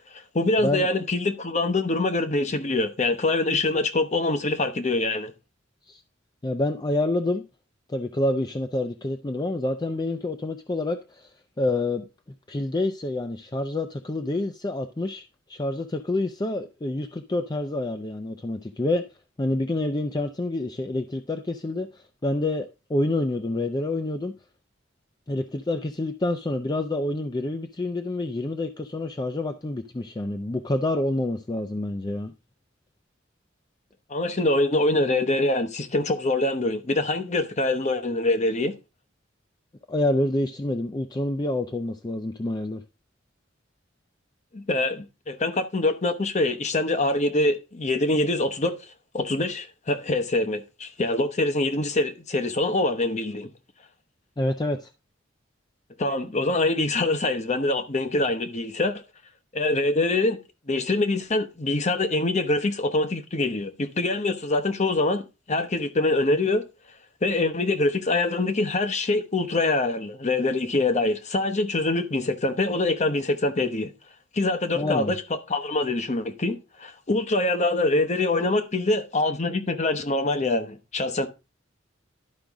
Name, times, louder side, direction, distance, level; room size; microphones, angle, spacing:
voice 1, 0.1-5.3 34.1-38.7 44.5-48.8 49.1-53.5 56.0-59.0 59.5-60.4 60.7-66.6 67.2-73.9 74.3-81.3, left 2 dB, 40° left, 0.9 m, -24 dB
voice 2, 6.4-7.4 7.9-11.3 11.6-12.0 12.5-15.2 15.5-19.0 19.4-24.3 25.3-32.3 39.9-42.8 54.4-54.9 74.7-75.2, left 2 dB, 20° left, 0.5 m, -27 dB
11.5 x 5.1 x 3.5 m
head